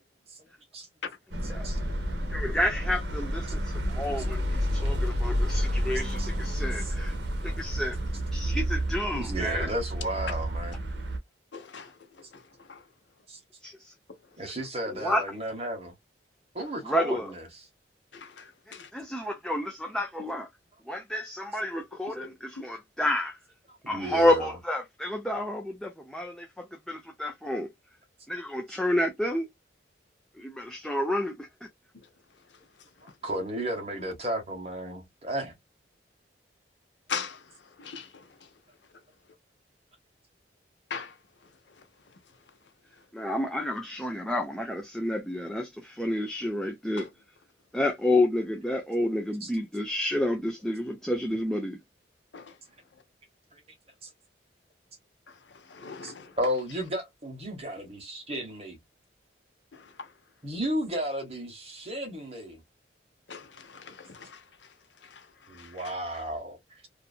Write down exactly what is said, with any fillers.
Y'all have to listen to Maul when he's talking about the situation. Nigga said, nigga said, he's a dude, yeah, man. Yeah, that's wild, man. And she said that what? Like nothing happened. Who recording this? This is what, yo, listen, I'm not gonna lie. One day somebody recording is gonna die. A yeah. horrible death. They gonna die a horrible death for minding they fucking business with that phone. Nigga gonna turn at them. You better start running. Courtney, you gotta make that tackle, man. Dang. Nah, I'm, I gotta show you that one. I gotta send that to you. That's the funniest shit right there. That old nigga, that old nigga beat the shit out this nigga for touching his money. Oh, you got, you gotta be shitting me. You gotta be shitting me. Wow.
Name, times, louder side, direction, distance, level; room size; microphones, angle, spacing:
sound 1, 1.3-11.2, equal, 65° right, 0.9 m, -30 dB
voice 1, 2.3-7.1 7.4-8.0 8.4-9.7 13.6-13.9 15.0-15.2 16.8-17.3 18.9-20.5 20.9-23.4 23.9-27.7 28.3-29.5 30.4-31.5 43.1-47.1 47.7-51.8, left 1 dB, ahead, 0.5 m, -30 dB
voice 2, 9.1-10.8 13.3-13.4 14.4-15.9 16.5-17.6 23.8-24.5 33.0-35.5 49.4-49.5 53.5-53.6 54.0-54.1 56.0-58.8 60.4-62.6 65.5-66.9, equal, 30° right, 1.2 m, -33 dB
voice 3, 11.5-12.9 14.1-14.4 16.6-16.7 18.1-18.9 22.2-22.3 22.6-22.7 31.9-32.1 32.4-33.2 37.1-38.6 38.9-39.0 40.9-42.7 43.0-43.1 47.0-47.1 52.3-52.6 55.3-56.4 59.7-60.2 63.3-66.2, left 6 dB, 75° left, 0.7 m, -43 dB
2.8 x 2.6 x 2.4 m
head